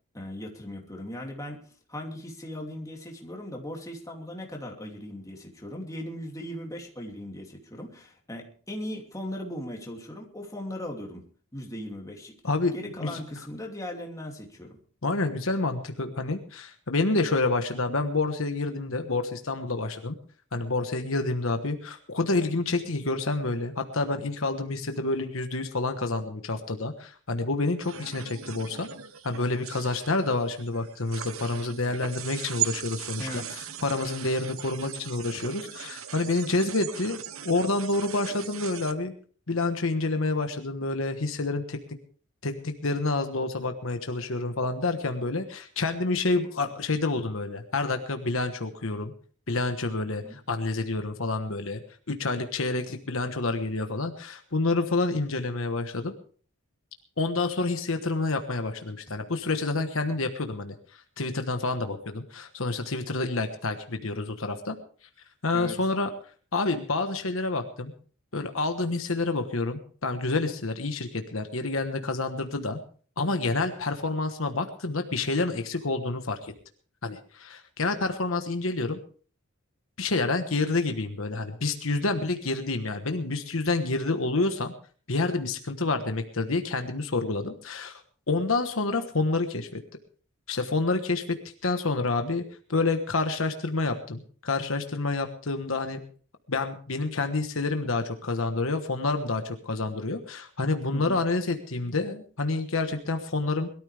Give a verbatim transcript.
yatırım yapıyorum. Yani ben hangi hisseyi alayım diye seçmiyorum da Borsa İstanbul'da ne kadar ayırayım diye seçiyorum. Diyelim yüzde yirmi beş ayırayım diye seçiyorum. En iyi fonları bulmaya çalışıyorum. O fonları alıyorum yüzde yirmi beşlik. Abi, geri kalan güzel. Kısımda diğerlerinden seçiyorum. Aynen, güzel mantık. Hani benim de şöyle başladı. Ben borsaya girdiğimde, Borsa İstanbul'da başladım. Hani borsaya girdiğimde abi o kadar ilgimi çekti ki görsem böyle. Hatta ben ilk aldığım hissede böyle yüzde yüz falan kazandım üç haftada. Hani bu beni çok içine çekti borsa. Hani böyle bir kazanç nerede var şimdi baktığımızda? Paramızı değerlendirmek için uğraşıyoruz sonuçta. Paramızın değerini korumak için uğraşıyoruz. Hani beni cezbetti. Oradan doğru başladım böyle abi. Bilanço incelemeye başladım. Böyle hisselerin teknik tekniklerine az da olsa bakmaya çalışıyorum falan derken böyle kendimi şey şeyde buldum böyle. Her dakika bilanço okuyorum. Bilanço böyle analiz ediyorum falan böyle. üç aylık, çeyreklik bilançolar geliyor falan. Bunları falan incelemeye başladım. Ondan sonra hisse yatırımını yapmaya başladım işte. Yani bu süreçte zaten kendim de yapıyordum hani. Twitter'dan falan da bakıyordum. Sonuçta Twitter'da illaki takip ediyoruz o tarafta. Ha, evet. Sonra abi bazı şeylere baktım. Böyle aldığım hisselere bakıyorum. Tamam, güzel hisseler, iyi şirketler. Yeri geldiğinde kazandırdı da. Ama genel performansıma baktığımda bir şeylerin eksik olduğunu fark ettim. Hani genel performansı inceliyorum. Bir şeylerden geride gibiyim böyle. Hani BIST yüzden bile gerideyim yani. Benim BIST yüzden geride oluyorsam bir yerde bir sıkıntı var demektir diye kendimi sorguladım. Ondan sonra fonları keşfettim. İşte fonları keşfettikten sonra abi böyle karşılaştırma yaptım. Karşılaştırma yaptığımda hani ben benim kendi hisselerim mi daha çok kazandırıyor, fonlar mı daha çok kazandırıyor? Hani bunları analiz ettiğimde hani gerçekten fonlarım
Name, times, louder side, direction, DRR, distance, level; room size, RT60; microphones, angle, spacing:
voice 1, 0.1-1.6 1.9-11.2 11.5-12.4 12.7-14.8 33.2-33.6 50.2-50.4 65.5-65.8 100.9-101.2, left 1 dB, 15° left, 1 dB, 2.7 m, -38 dB
voice 2, 15.0-20.2 20.5-28.9 29.2-37.2 37.4-39.1 39.5-42.0 42.4-49.1 49.5-51.8 52.1-56.1 57.2-64.8 65.0-65.1 65.4-66.1 66.5-67.9 68.3-72.8 73.2-76.5 77.0-79.0 80.0-84.7 85.1-88.0 88.3-89.8 90.5-91.4 91.6-92.4 92.7-96.0 96.5-103.7, left 3 dB, 65° left, 7 dB, 1.3 m, -28 dB
sound 1, 27.8-38.9, right 11 dB, 70° right, 1.0 m, -38 dB
22.0 x 13.0 x 3.4 m, 0.43 s
head